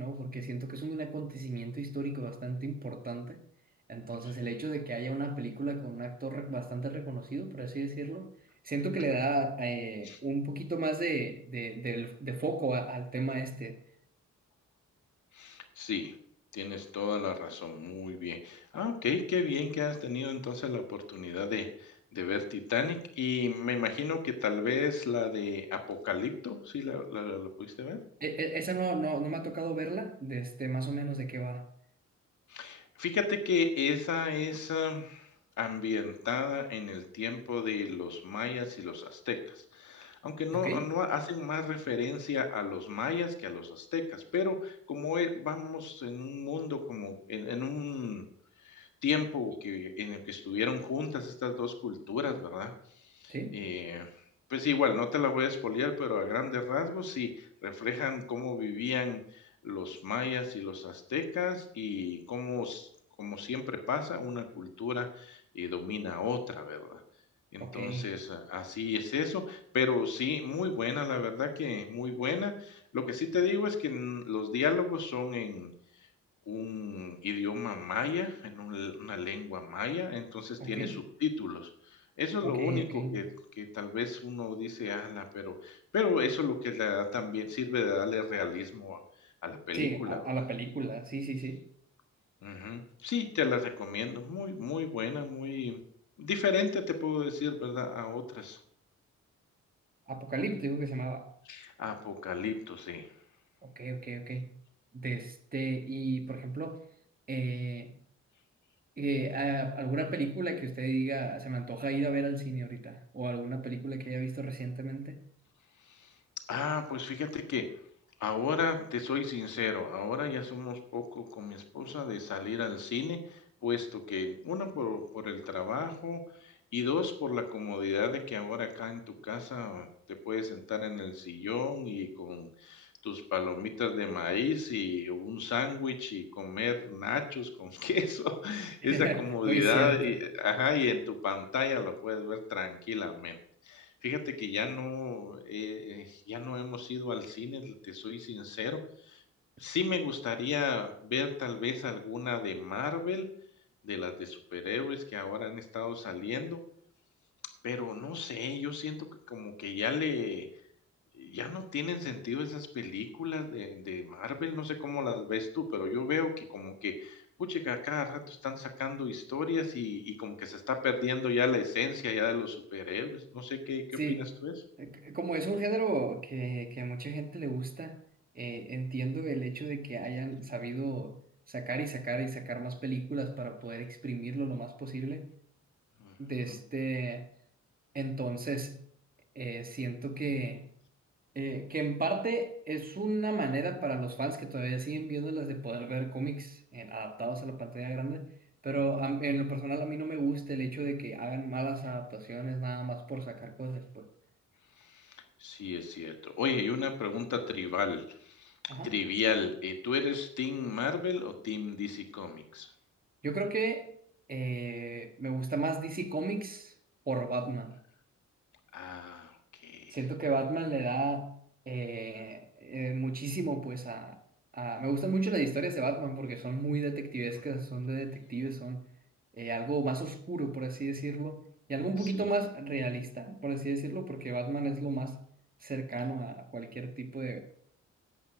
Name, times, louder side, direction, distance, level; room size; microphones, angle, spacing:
voice 1, 0.0-3.4 3.9-8.3 8.6-13.8 28.2-31.7 40.5-40.8 53.3-53.6 67.6-68.2 80.6-81.0 82.4-83.2 89.7-91.6 100.1-101.3 103.6-104.5 104.9-106.8 107.3-108.0 109.0-115.2 138.9-140.0 174.0-174.4 174.8-178.0 178.3-181.2 181.5-185.3 186.2-187.3 187.9-188.9 189.3-190.7 191.3-198.3 198.6-204.1 208.7-208.9 213.2-213.9 214.3-216.7 217.1-217.8 219.9-224.2 224.5-228.9 229.4-231.4 231.7-235.2 235.6-237.4, right 3 dB, 30° right, 1.6 m, -34 dB
voice 2, 15.3-16.1 16.5-28.0 32.5-35.3 35.6-48.2 48.6-52.7 53.1-54.1 54.5-62.9 63.2-67.0 67.5-75.7 76.5-83.3 83.6-90.4 92.4-95.8 96.2-98.6 101.5-103.1 116.0-116.1 116.5-117.6 118.2-143.4 143.6-148.8 149.1-149.2 149.6-153.3 153.8-156.6 157.6-160.5 161.1-174.5 186.0-186.2 186.5-186.6 204.8-212.7 218.7-219.4 219.6-220.0 232.0-232.2, left 6 dB, 80° left, 1.6 m, -33 dB
11.0 x 8.2 x 6.1 m
cardioid pair, 95°, 29 cm